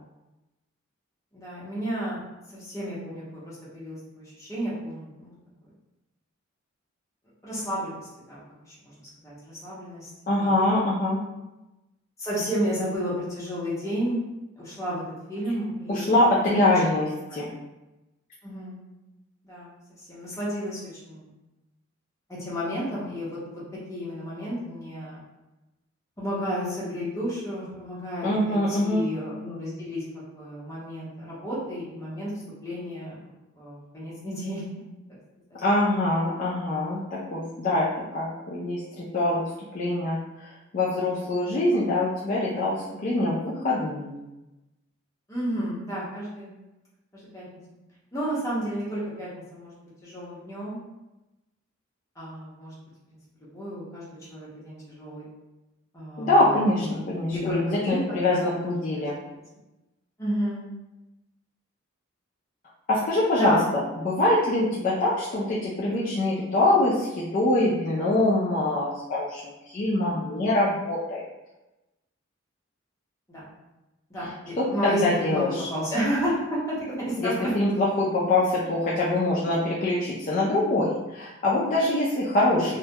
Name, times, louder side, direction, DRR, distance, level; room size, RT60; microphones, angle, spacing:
voice 1, 1.3-2.2 2.5-5.3 7.4-8.4 8.7-10.5 12.2-14.2 14.5-15.0 15.3-16.2 16.6-16.7 17.3-17.4 18.4-18.8 19.4-19.7 20.0-21.3 22.3-23.6 23.9-25.2 26.2-30.1 30.3-32.3 32.6-33.2 33.5-34.6 35.5-35.6 45.3-46.5 47.1-47.6 48.1-49.7 50.0-50.8 52.2-52.7 53.5-55.2 55.9-56.4 56.7-59.1 60.2-60.7 63.4-63.7 73.3-73.4 74.1-75.3 75.7-77.5, equal, 15° left, -8 dB, 0.7 m, -32 dB
voice 2, 10.3-11.2 15.9-17.5 28.2-29.1 35.6-39.4 39.7-44.2 56.2-59.2 62.9-63.6 64.0-71.2 74.6-75.7 77.2-82.8, left 1 dB, 40° left, -7 dB, 0.3 m, -24 dB
2.1 x 2.1 x 2.7 m, 1.0 s
head